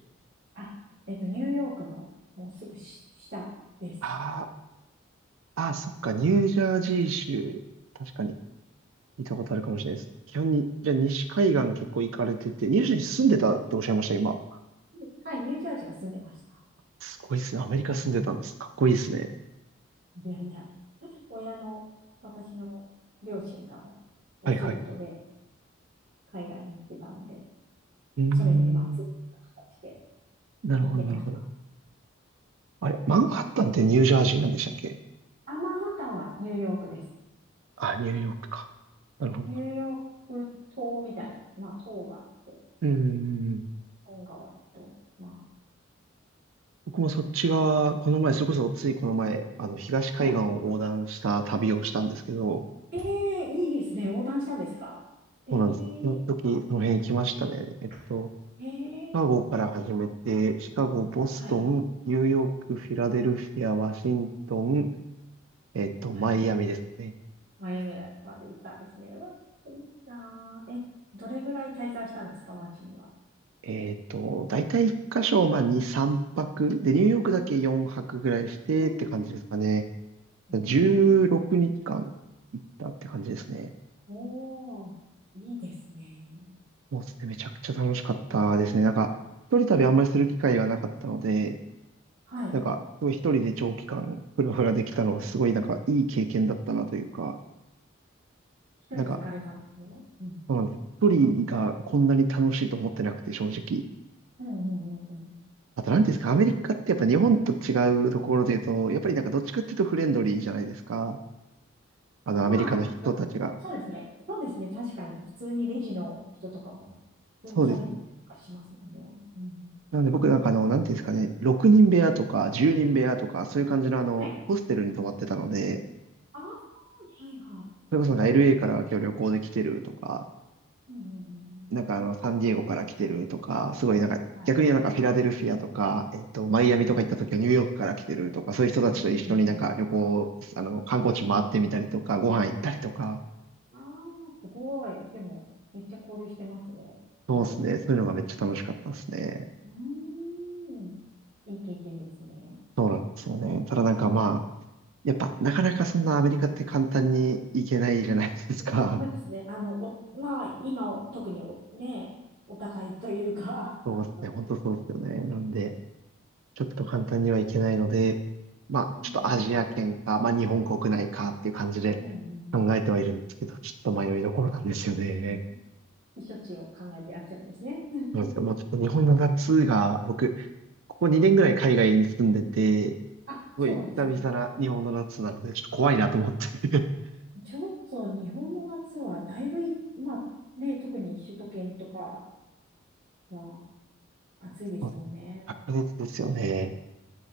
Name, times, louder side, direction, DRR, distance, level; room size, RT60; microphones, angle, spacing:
voice 1, 1.1-2.1 2.4-3.5 3.8-4.0 5.9-6.0 14.9-16.3 20.2-20.7 21.0-21.8 22.2-22.8 23.2-23.9 24.4-25.1 26.3-27.4 28.3-28.8 29.8-29.9 30.8-31.2 35.5-37.0 39.4-40.0 40.3-40.5 40.8-42.6 44.0-44.9 45.2-45.4 50.2-50.3 52.9-55.0 55.5-56.2 58.6-59.9 61.3-61.6 66.1-66.3 67.6-70.8 71.1-73.1 78.8-79.4 80.5-81.2 84.1-84.9 85.3-86.5 92.3-92.5 98.9-100.6 104.4-105.4 112.4-112.8 113.6-116.9 117.4-117.8 118.3-119.7 124.1-124.3 126.3-127.7 130.9-131.7 134.3-134.5 138.9-139.7 143.7-145.4 145.7-147.0 147.3-147.6 149.6-151.0 151.5-152.7 158.6-162.1 162.5-164.4 169.0-169.7 171.9-172.7 175.1-175.5 176.2-178.3 183.3-183.4 183.7-184.1 187.4-190.2 190.6-192.2 193.3-193.6 194.4-195.5, left 1 dB, 50° right, -9 dB, 1.9 m, -37 dB
voice 2, 4.0-4.5 5.6-7.6 8.0-8.3 9.3-10.0 10.3-14.3 17.0-19.3 24.5-24.7 28.2-29.0 30.6-31.4 32.8-35.0 37.8-38.7 39.2-39.5 42.8-43.6 46.9-52.6 55.5-55.7 56.0-56.2 56.4-58.3 59.1-64.9 65.7-67.1 73.6-79.8 80.5-82.1 82.8-83.7 86.9-89.1 89.5-91.6 92.5-92.8 93.0-97.4 98.9-99.2 100.5-100.7 101.0-103.8 105.8-111.2 112.3-113.5 117.6-117.8 119.9-125.8 127.9-130.2 131.7-134.2 134.5-143.2 147.3-149.4 152.8-154.4 155.0-159.0 163.9-165.7 166.6-168.2 168.7-168.9 169.1-172.0 172.5-173.2 173.5-175.4 178.1-180.5 181.0-182.9 183.6-186.8 194.8-194.9 195.7-196.7, right 4 dB, 90° right, 7 dB, 0.4 m, -25 dB
11.0 x 3.9 x 2.5 m, 0.94 s
head